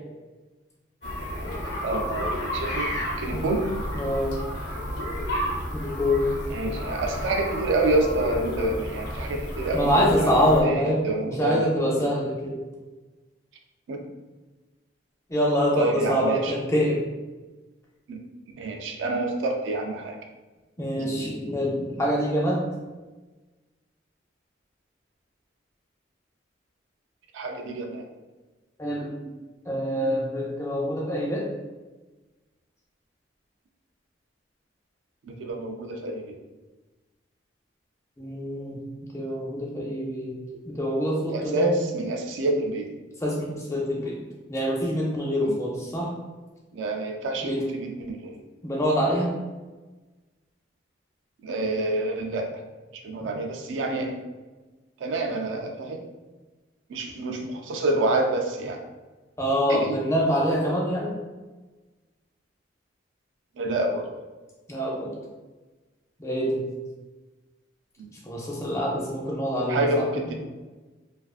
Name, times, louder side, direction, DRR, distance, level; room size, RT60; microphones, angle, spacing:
sound 1, 1.0-10.6, equal, 70° left, 0.8 m, -31 dB
voice 1, 1.8-2.9 3.2-3.7 6.5-10.3 10.6-11.6 13.9-14.0 15.8-16.5 18.1-18.2 18.6-20.2 21.0-21.3 27.3-28.0 35.2-36.4 41.3-42.9 45.5-45.6 46.7-48.4 51.4-52.5 52.9-54.2 55.0-56.0 56.9-58.8 59.7-60.0 63.6-64.1 68.0-68.1 69.7-70.4, right 2 dB, 80° right, 2 dB, 0.3 m, -28 dB
voice 2, 4.0-4.4 5.7-6.5 9.7-12.6 15.3-17.0 20.8-22.6 28.8-29.1 29.7-31.4 38.2-40.4 40.6-41.8 43.2-44.2 44.5-46.1 47.4-47.6 48.6-49.3 53.2-53.3 59.4-61.2 64.7-65.1 66.2-66.6 68.2-70.1, equal, 15° left, -3 dB, 0.4 m, -25 dB
2.4 x 2.3 x 2.3 m, 1.2 s
head